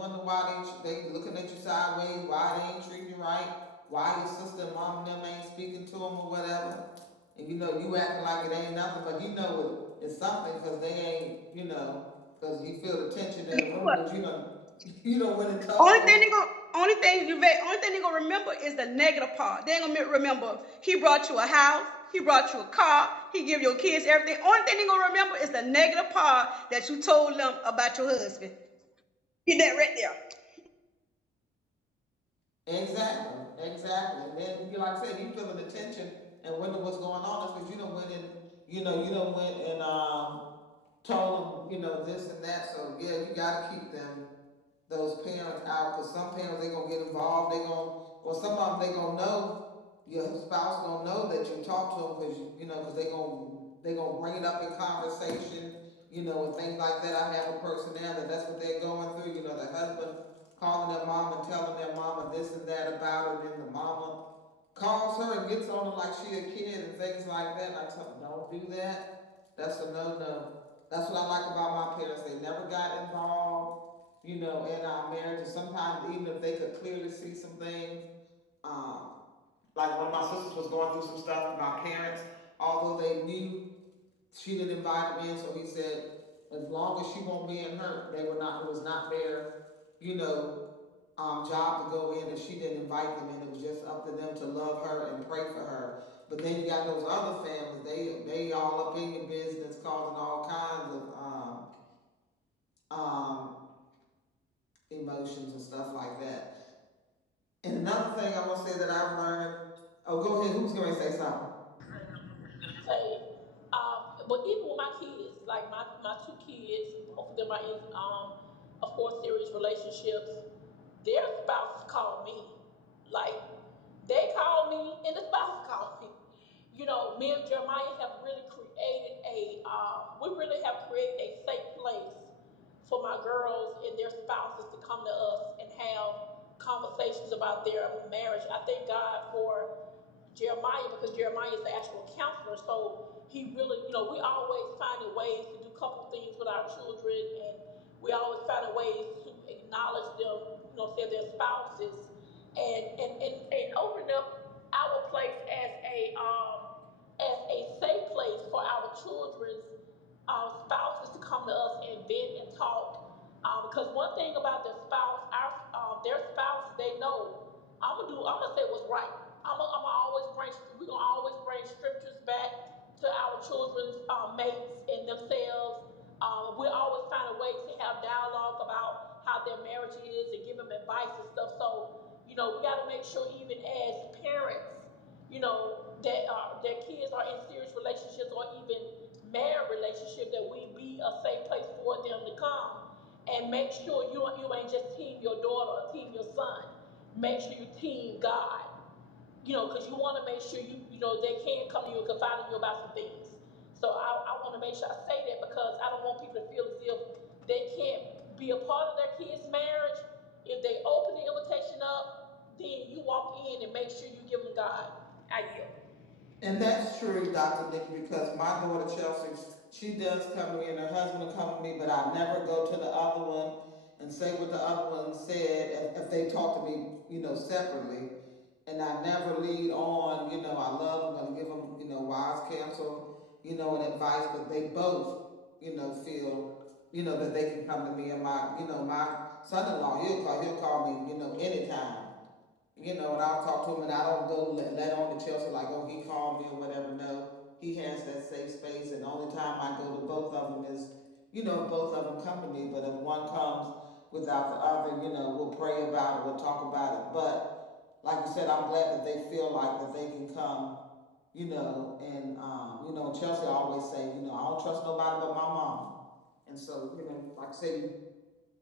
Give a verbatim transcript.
wonder why they, they looking at you sideways, why they ain't treating you right, why your sister and mom and them ain't speaking to them or whatever. And you know, you acting like it ain't nothing, but you know it's something because they ain't, you know, because you feel the tension in the room, but you know, you know when it's only thing they gonna, only thing you only thing they gonna remember is the negative part. They ain't gonna remember he brought you a house, he brought you a car, he give your kids everything. Only thing they gonna remember is the negative part that you told them about your husband. Get that right there. Exactly, exactly. And then, you like I said, you feeling the tension and wonder what's going on. It's because you don't went and you know you don't went and um told them you know this and that. So yeah, you got to keep them those parents out because some parents they gonna get involved. They gonna or some of them they gonna know your spouse gonna know that you talk to them because you, you know because they gonna they gonna bring it up in conversation. You know and things like that. I have a person now that that's what they're going through. You know the husband calling their mom and telling their mama this and that about it, and the mama calls her and gets on her like she a kid and things like that. And I tell them, don't do that. That's a no-no. That's what I like about my parents. They never got involved, you know, in our marriage. Sometimes even if they could clearly see some things, um, like when my sister was going through some stuff with my parents, although they knew she didn't invite me in, so he said, as long as she won't be in hurt, they were not, it was not their, you know, um, job to go in, and she didn't invite them in. It was just up to them to love her and pray for her. But then you got those other families, they they all up in your business, causing all kinds of um, um, emotions and stuff like that. And another thing I want to say that I've learned, oh, go ahead, who's going to say something? Say, um, but even with my kids, like my, my two kids, both of them are in, um, of course, serious relationships. Their spouses call me. Like, they call me and the spouses call me. You know, me and Jeremiah have really created a, um, we really have created a safe place for my girls and their spouses to come to us and have conversations about their marriage. I thank God for Jeremiah because Jeremiah is the actual counselor. So he really, you know, we always finding ways to do a couple things with our children, and we always finding ways to acknowledge them, you know, say their spouses, and and and, and open up our place as a um as a safe place for our children's uh, spouses to come to us and vent and talk. Um, because one thing about the spouse, our um, their spouse, they know I'm gonna do. I'm gonna say what's right. I'm gonna, I'm gonna always bring. We're gonna always bring scriptures back to our children's um, mates and themselves. Um, we always find a way to have dialogue about how their marriage is and give them advice and stuff. So, you know, we got to make sure, even as parents, you know, that uh, their kids are in serious relationships or even married relationships, that we be a safe place for them to come and make sure you you ain't just team your daughter or team your son. Make sure you team God. You know, because you want to make sure you you know they can't come to you and confide in you about some things. So I, I want to make sure I say that because I don't want people to feel as if they can't be a part of their kids' marriage. If they open the invitation up, then you walk in and make sure you give them God. I yield. And that's true, Doctor Nikki, because my daughter Chelsea, she does come to me and her husband will come to me, but I never go to the other one and say what the other one said if, if they talk to me, you know, separately. And I never lead on, you know, I love them, I'm going to give them, you know, wise counsel, you know, and advice, but they both, you know, feel, you know, that they can come to me, and my, you know, my son-in-law, he'll call, he'll call me, you know, anytime, you know, and I'll talk to him, and I don't go let, let on to Chelsea like, oh, he called me or whatever. No, he has that safe space, and the only time I go to both of them is, you know, if both of them come to me, but if one comes without the other, you know, we'll pray about it, we'll talk about it, but like you said, I'm glad that they feel like that they can come, you know, and, um, you know, Chelsea always say, you know, I don't trust nobody but my mom. And so, you know, like I said,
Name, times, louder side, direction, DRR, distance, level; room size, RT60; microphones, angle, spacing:
voice 1, 0.0-3.5 3.9-6.8 7.4-9.7 10.0-12.0 12.4-14.4 14.8-16.1 32.7-36.1 36.4-38.3 38.7-40.4 41.0-44.3 44.9-47.9 48.2-49.6 50.1-55.7 56.1-60.1 60.6-64.1 64.8-69.0 69.6-70.5 70.9-73.7 74.2-78.0 78.6-79.1 79.8-82.2 82.6-83.6 84.3-86.0 86.5-89.4 90.0-90.6 91.2-95.9 96.3-101.6 102.9-103.5 104.9-106.7 107.6-109.5 110.0-111.5 216.4-219.5 219.7-223.5 224.0-226.8 227.1-228.1 228.7-233.0 233.4-235.1 235.6-236.4 236.9-239.1 239.4-242.1 242.8-247.3 247.6-250.9 251.3-253.7 254.1-257.4 258.0-260.7 261.3-265.9 266.5-267.9, left 2 dB, 60° left, -2 dB, 2.3 m, -33 dB
voice 2, 13.5-14.0 15.8-16.5 16.7-21.9 22.1-28.5 29.5-30.2, left 1 dB, 5° right, 9 dB, 0.4 m, -25 dB
voice 3, 111.8-122.5 123.1-126.1 126.4-132.2 132.8-134.5 134.8-136.1 136.6-139.7 140.3-142.9 143.3-156.6 157.2-159.6 160.3-167.3 167.8-169.1 169.4-172.5 173.0-179.0 179.2-181.8 182.3-207.0 207.3-209.9 210.5-212.0 212.5-215.7 216.1-216.4, left 6 dB, 80° left, 7 dB, 0.8 m, -34 dB
12.5 x 6.0 x 2.8 m, 1.2 s
cardioid pair, 90°, 20 cm